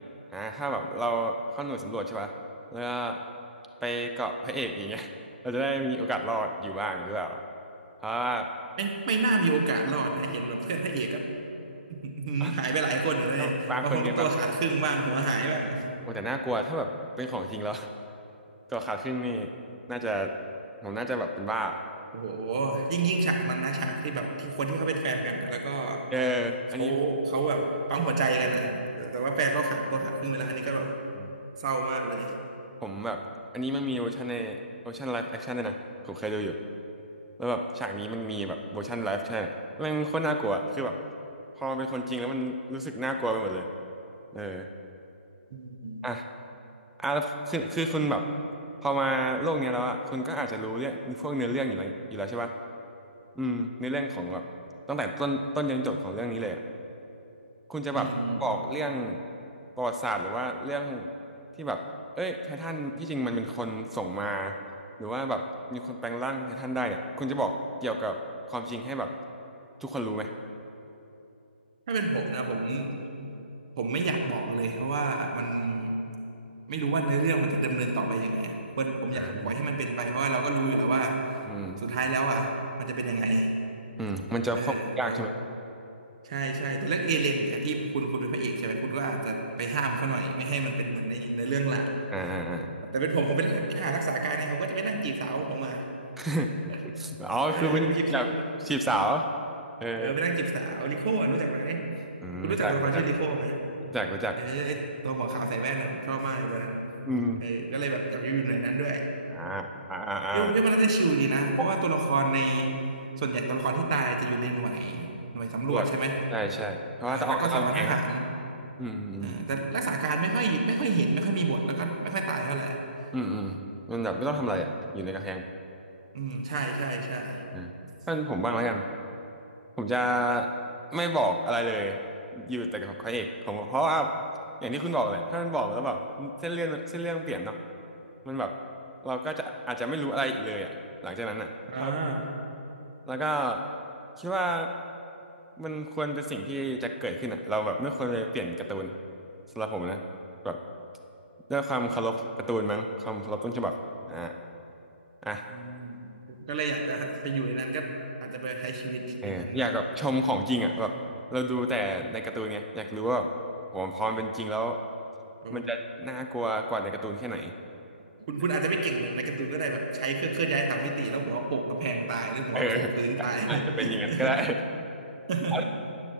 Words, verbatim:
อ่าถ้าแบบเราเข้าหน่วยสำรวจใช่ป่ะแล้วก็ไปเกาะพระเอกอย่างเงี้ยเราจะได้มีโอกาสรอดอยู่บ้างหรือเปล่าเพราะว่าไม่ไม่น่ามีโอกาสรอดนะเห็นแบบเพื่อนพระเอกก็หายไปหลายคนเลยบางคนเนี่ยตัวขาดครึ่งบ้างหัวหายบ้างโอ้แต่น่ากลัวถ้าแบบเป็นของจริงแล้วตัวขาดครึ่งนี่น่าจะผมน่าจะแบบเป็นบ้าโอ้โหยิ่งยิ่งฉากมันนะฉากที่แบบที่คนที่เขาเป็นแฟนกันแล้วก็เอออันนี้เขาแบบปั๊มหัวใจกันนะแต่ว่าแฟนเขาขาดตัวขาดครึ่งไปแล้วอันนี้ก็แบบเศร้ามากเลยผมแบบอันนี้มันมีเวอร์ชันในเวอร์ชันไลฟ์แอคชั่นด้วยนะผมเคยดูอยู่แล้วแบบฉากนี้มันมีแบบเวอร์ชันไลฟ์ใช่มันโคตรน่ากลัวคือแบบพอเป็นคนจริงแล้วมันรู้สึกน่ากลัวไปหมดเลยเอออ่ะอ่ะคือคือคุณแบบพอมาโลกนี้แล้วอ่ะคุณก็อาจจะรู้เรื่องพวกเนื้อเรื่องอยู่แล้วอยู่แล้วใช่ป่ะอืมเนื้อเรื่องของแบบตั้งแต่ต้นต้นยันจบของเรื่องนี้เลยคุณจะแบบบอกเรื่องประวัติศาสตร์หรือว่าเรื่องที่แบบเอ้ยไททันที่จริงมันเป็นคนส่งมา หรือว่าแบบมีคนแปลงร่างไททันได้เนี่ยคุณจะบอกเกี่ยวกับความจริงให้แบบทุกคนรู้ไหมถ้าเป็นผมนะผมผมไม่อยากบอกเลยเพราะว่ามันไม่รู้ว่าเนื้อเรื่องมันจะดำเนินต่อไปยังไงผมผมอยากปล่อยให้มันเป็นไปเพราะว่าเราก็รู้อยู่แล้วว่าสุดท้ายแล้วอ่ะมันจะเป็นยังไงอืมมันจะควบยากใช่ไหมใช่ใช่แต่เรื่องเอเลนเนี่ยที่คุณคุณเป็นพระเอกใช่ไหมคุณก็อาจจะไปห้ามเขาหน่อยไม่ให้มันเป็นเหมือนในในเรื่องหลักอ่าอ่าแต่เป็นผมผมเป็นทหารรักษาการเนี่ยผมก็จะไปนั่งจีบสาวผมมาอ๋อคือเป็นจีบแบบจีบสาวเออไปนั่งจีบสาวลิโก้รู้จักไหมคุณรู้จักคนชื่อลิโก้ไหมรู้จักรู้จักตัวหัวขาวใส่แว่นชอบมากเลยอืมก็เลยแบบอยากอยู่ในนั้นด้วยอ่าอ่าอ่าเรื่องมันน่าจะชิลดีนะเพราะว่าตัวละครในส่วนใหญ่ตัวละครที่ตายจะอยู่ในหน่วยหน่วยสำรวจใช่ไหมใช่ใช่เพราะว่าจะออกก็ทำให้หาอืมแต่รักษาการไม่ค่อยไม่ค่อยเห็นไม่ค่อยมีบทแล้วก็ไม่ค่อยตายเท่าไหร่อืมอืมมันแบบไม่ต้องทำอะไรอ่ะอยู่ในกระแพงอืมใช่ใช่ใช่ท่านผมบ้างแล้วกันผมจะไม่บอกอะไรเลยอยู่แต่กับพระเอกผมเพราะว่าอย่างที่คุณบอกเลยถ้ามันบอกแล้วแบบเส้นเรื่องเส้นเรื่องเปลี่ยนเนาะมันแบบเราก็จะอาจจะไม่รู้อะไรอีกเลยอ่ะหลังจากนั้นอ่ะแล้วก็คิดว่ามันควรเป็นสิ่งที่จะเกิดขึ้นอ่ะเราแบบไม่ควรไปเปลี่ยนการ์ตูนสำหรับผมนะแบบด้วยความเคารพการ์ตูนมั้งความเคารพต้นฉบับอ่าอ่ะก็เลยอยากจะไปอยู่ในนั้นก็อาจจะไปใช้ชีวิตเอออยากแบบชมของจริงอ่ะแบบเราดูแต่ในการ์ตูนไงอยากรู้ว่าผมพอเป็นจริงแล้วมันจะน่ากลัวกว่าในการ์ตูนแค่ไหนคุณคุณอาจจะไม่เก่งในการ์ตูนก็ได้แบบใช้เครื่องเคลื่อนย้ายทางมิติแล้วหัวปกกระแพงตายหรือหัวปกพื้นตายอาจจะเป็นอย่างนั้นก็ได้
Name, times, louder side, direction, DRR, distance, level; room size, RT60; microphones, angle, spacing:
voice 1, 0.3-2.3 2.7-3.2 3.8-5.1 5.4-7.4 8.0-8.5 12.4-12.5 13.4-14.3 16.1-16.9 17.2-17.9 18.7-19.5 19.9-20.4 20.8-21.8 26.1-26.9 31.2-31.3 32.8-33.2 33.5-34.6 34.9-35.8 36.0-36.6 37.4-39.5 39.8-41.0 41.6-43.7 44.3-44.7 46.0-46.2 47.0-48.2 48.8-52.5 53.4-54.5 54.9-56.6 57.7-58.1 58.4-59.2 59.8-61.1 61.6-61.8 62.2-64.6 65.0-65.4 65.7-68.2 68.5-69.1 69.8-70.3 79.2-79.5 81.5-81.8 84.0-85.3 92.1-92.8 96.2-98.3 98.6-99.3 99.8-100.1 102.2-103.1 103.9-104.4 107.1-107.5 109.3-110.5 111.6-111.7 115.7-115.9 116.3-118.0 118.8-119.4 123.1-123.6 123.9-125.5 127.5-127.7 128.1-128.9 129.8-130.5 130.9-132.0 132.3-134.1 134.6-137.6 138.3-138.6 139.0-140.7 141.0-142.0 143.1-143.6 144.2-144.7 145.6-148.9 149.6-150.0 150.4-150.6 151.5-153.8 154.1-154.4 155.2-155.4 159.2-160.9 161.3-163.3 163.7-164.8 165.5-167.5 172.5-172.9 173.2-174.6 175.5-175.6, right 1 dB, 5° right, 4 dB, 0.4 m, -30 dB
voice 2, 8.8-11.2 11.9-15.8 22.1-26.0 26.8-31.0 31.6-32.4 45.5-46.0 57.9-58.6 71.9-73.3 73.8-76.0 76.7-81.2 81.8-82.5 82.8-83.6 84.5-85.2 86.2-91.9 92.8-95.8 97.5-98.4 99.9-101.8 102.4-103.6 104.4-104.8 105.0-106.9 107.4-109.1 110.3-112.7 113.2-116.2 116.4-116.6 117.1-118.3 119.2-122.8 126.1-127.4 141.7-142.2 155.5-157.9 158.2-159.7 160.8-160.9 165.4-165.6 168.2-174.3 175.3-175.6, right 3 dB, 35° right, 3 dB, 1.3 m, -28 dB
12.0 x 10.5 x 4.5 m, 2.9 s
figure-of-eight pair, 140°, 6 cm